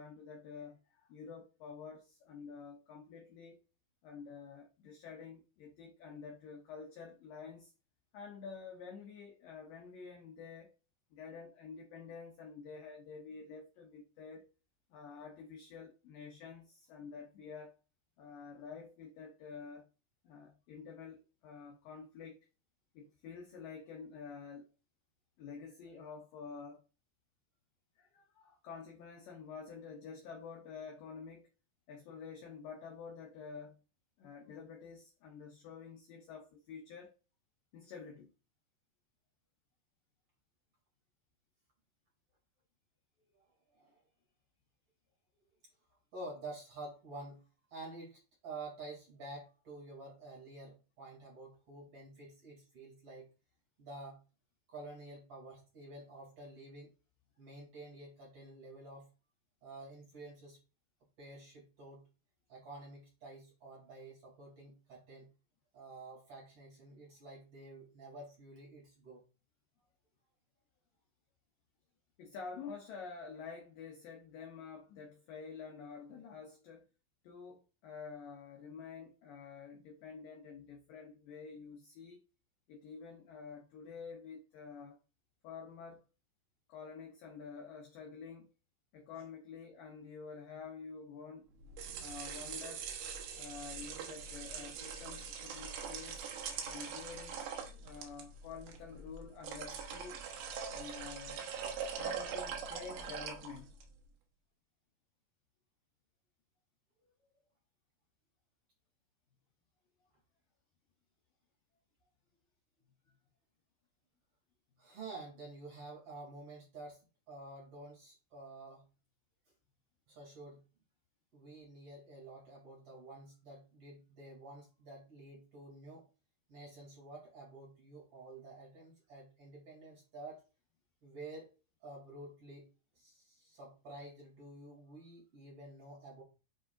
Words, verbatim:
to that uh, Europe powers and uh, completely and uh, deciding ethic and that uh, culture lines and uh, when we uh, when we and they gathered independence and they they we left with their uh, artificial nations and that we are uh, life with that uh, uh, internal uh, conflict. It feels like an uh, legacy of uh, consequence and wasn't uh, just about uh, economic exploration but about that uh, uh, disabilities and the sowing seeds of future instability. Oh, that's hot one. And it uh, ties back to your earlier point about who benefits. It feels like the colonial powers, even after leaving, maintained a certain level of uh, influences pairship thought economic ties or by supporting certain uh, factions. It's like they never fully its go. It's almost uh, like they set them up that fail and are the last to uh, remain uh, dependent and different way you see it even uh, today with uh, farmer colonies and uh, uh, struggling economically and you will have your own uh, wonders uh, in that uh, systems space enduring uh, colonial rule and the still uh, supporting state development. And then you have uh, moments that uh, don't uh, assure we near a lot about the ones that did the ones that lead to new nations. What about you? All the attempts at independence that were uh, brutally surprised. Do you we even know about?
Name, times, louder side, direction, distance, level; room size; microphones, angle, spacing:
voice 1, 0.0-3.6 4.0-7.7 8.1-10.8 11.1-14.5 14.9-17.7 18.2-19.9 20.2-22.4 22.9-24.7 25.4-26.8 28.0-31.5 31.9-33.8 34.2-37.2 37.7-38.3 72.2-76.9 77.2-82.2 82.7-85.0 85.4-86.1 86.7-88.5 88.9-91.5 92.0-92.9 93.4-96.3 96.7-97.4 97.8-100.2 100.7-101.5 101.9-103.8, left 5 dB, 75° left, 2.1 m, -49 dB
voice 2, 43.7-44.0 46.1-47.4 47.7-53.3 53.8-54.2 54.7-56.9 57.4-59.1 59.6-60.6 61.2-62.0 62.5-65.3 65.7-69.2 114.8-118.9 120.1-120.6 121.3-126.1 126.5-130.4 131.0-131.5 131.8-132.7 133.0-136.2, right 2 dB, 40° right, 3.4 m, -50 dB
sound 1, 91.6-103.9, right 6 dB, 80° right, 3.3 m, -43 dB
7.8 x 4.8 x 2.6 m
omnidirectional pair, 4.9 m